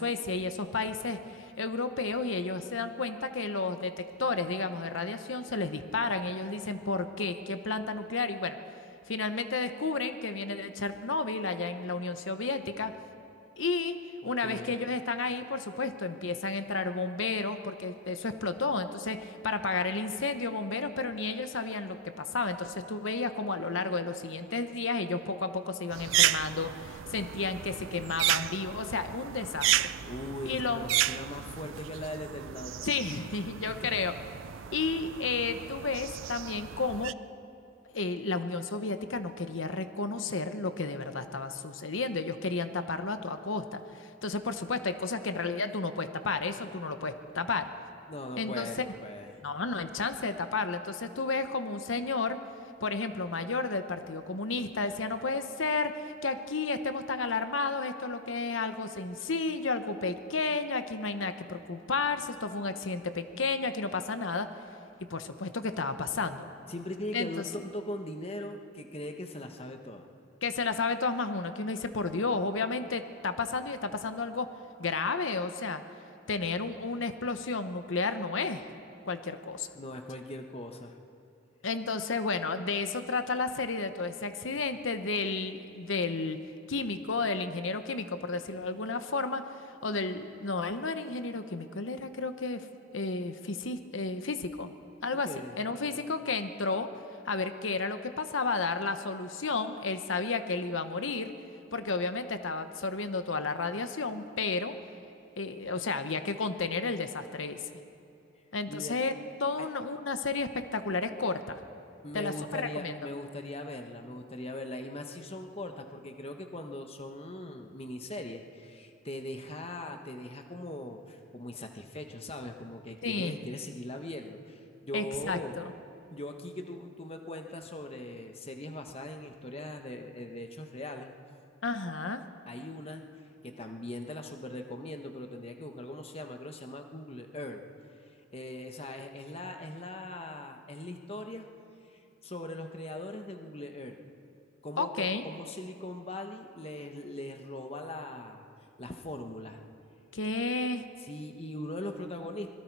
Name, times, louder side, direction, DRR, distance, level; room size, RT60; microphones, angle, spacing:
voice 1, 0.0-8.6 9.1-12.9 13.6-14.0 14.2-29.7 30.5-30.9 32.8-34.1 34.7-37.2 37.9-47.7 48.4-48.7 49.4-52.4 52.8-64.5 65.1-66.5 67.1-67.5 70.4-74.5 74.8-75.8 76.3-78.6 79.0-79.7 81.6-86.4 86.7-89.4 89.8-92.6 92.9-94.7 95.0-95.3 95.6-96.9 97.2-101.3 101.7-104.7 105.4-107.6 108.5-109.1 109.4-111.6 112.1-112.9 123.0-123.4 124.9-125.7 131.6-132.2 144.8-145.2 150.1-150.8, left 3 dB, 90° left, 9 dB, 1.0 m, -32 dB
voice 2, 14.2-14.7 30.0-32.8 33.7-34.0 34.6-34.7 48.1-49.3 66.7-70.1 79.7-81.0 95.3-96.0 108.7-109.0 109.6-109.7 112.0-125.6 126.1-131.1 132.5-137.6 138.3-141.5 141.9-144.0 144.6-148.5 148.8-149.6 151.0-152.5, left 1 dB, 30° left, 5 dB, 1.2 m, -40 dB
sound 1, 25.9-37.1, right 12 dB, 85° right, 0.4 m, -33 dB
25.5 x 21.5 x 4.7 m, 2.8 s
head